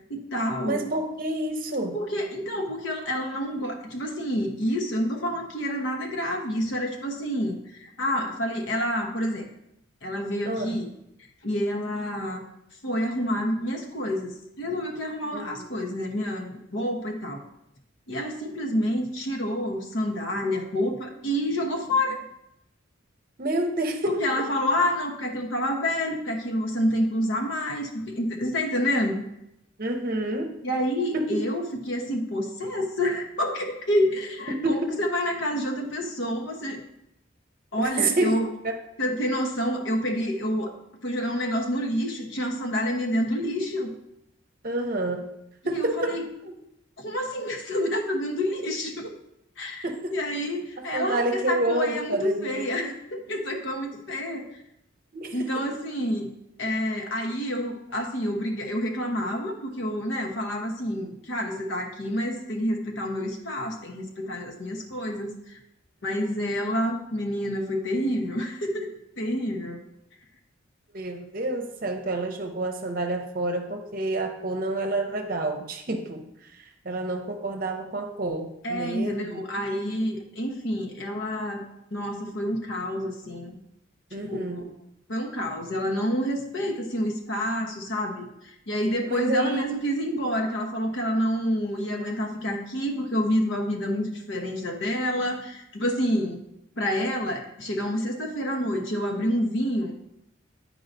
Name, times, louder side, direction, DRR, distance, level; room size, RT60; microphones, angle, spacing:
voice 1, 0.1-0.8 1.9-9.5 10.0-10.9 11.4-12.4 12.8-17.4 18.1-22.3 24.1-29.2 30.6-36.8 37.7-38.5 39.0-40.7 41.0-43.9 45.6-46.2 47.0-49.1 49.6-54.6 55.3-56.3 56.6-65.6 66.0-68.9 69.2-69.8 78.6-81.6 81.9-83.5 84.1-84.6 85.1-96.4 96.8-99.9, equal, 75° left, 2 dB, 1.0 m, -28 dB
voice 2, 0.6-2.0 10.4-10.8 15.3-15.7 23.4-24.3 29.8-30.6 31.1-31.3 34.5-34.9 37.8-38.8 44.6-45.3 45.6-46.2 46.4-46.5 49.8-50.1 50.9-52.6 55.1-55.5 70.9-76.3 76.8-79.4 84.1-84.6 89.1-89.6 92.0-92.2 96.1-96.2, right 2 dB, 45° right, 5 dB, 0.7 m, -28 dB
10.0 x 4.7 x 2.6 m, 0.82 s
head